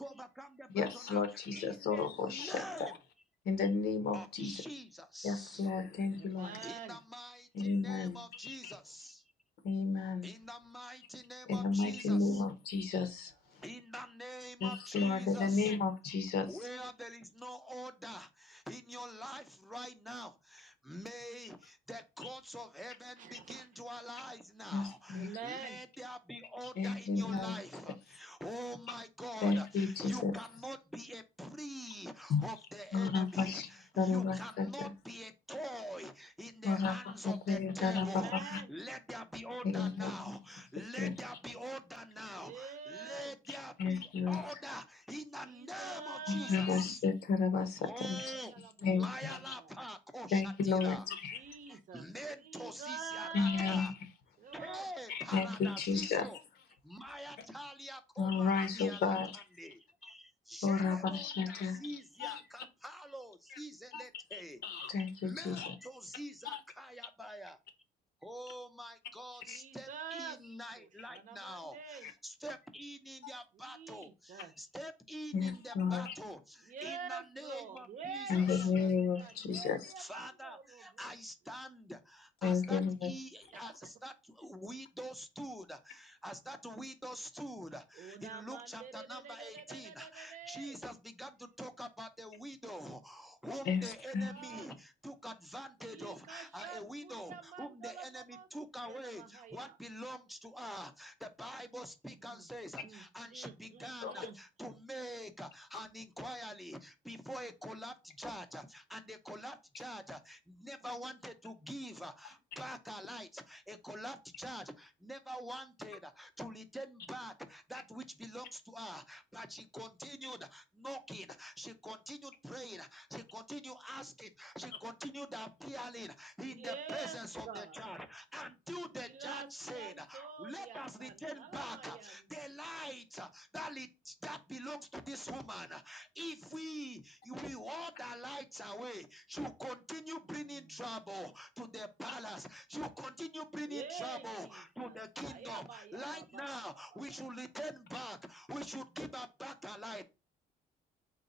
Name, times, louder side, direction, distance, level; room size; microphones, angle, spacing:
voice 1, 0.0-1.2 1.5-2.9 4.1-4.9 5.1-5.7 6.6-9.1 10.2-12.4 13.6-15.7 16.5-20.3 20.9-21.6 21.9-47.0 47.8-48.5 48.8-51.1 51.9-53.9 54.5-56.4 56.9-60.2 60.5-64.6 65.2-67.6 68.2-74.1 74.6-76.4 76.8-78.7 80.0-82.0 82.4-84.1 84.4-91.3 91.6-94.7 95.0-99.2 99.5-137.0 137.3-150.0, equal, ahead, 0.5 m, -46 dB
voice 2, 0.7-3.0 3.5-4.6 5.2-6.6 7.5-8.7 9.6-10.3 11.5-13.3 14.6-16.5 24.7-25.3 26.8-27.6 29.4-30.3 32.3-32.4 32.9-33.7 34.0-34.7 36.6-38.6 39.6-40.1 41.0-41.1 43.5-44.4 46.3-48.2 48.8-49.4 50.3-51.4 53.3-53.9 55.1-56.3 58.2-59.4 60.6-61.9 62.2-62.4 63.5-63.6 63.9-64.0 64.3-65.7 66.5-66.6 69.5-69.6 72.0-72.1 75.3-76.1 78.3-79.9 82.4-83.1 93.6-94.3 104.0-104.1, left 5 dB, 65° left, 0.8 m, -33 dB
voice 3, 6.1-7.0 23.2-23.7 23.9-24.0 25.1-25.8 38.0-38.7 42.3-43.3 45.4-46.8 48.0-49.8 51.3-53.8 54.4-54.9 55.2-55.4 69.3-70.4 70.8-72.1 73.5-74.5 76.7-81.1 83.5-83.6 87.9-90.8 93.8-94.8 95.8-98.5 98.8-99.8 102.1-102.5 102.8-104.4 126.5-127.2 127.4-127.8 128.8-132.3 140.2-140.7 143.6-145.0 145.2-147.0, right 6 dB, 50° right, 0.7 m, -48 dB
4.0 x 2.2 x 3.7 m
cardioid pair, 110°, 17 cm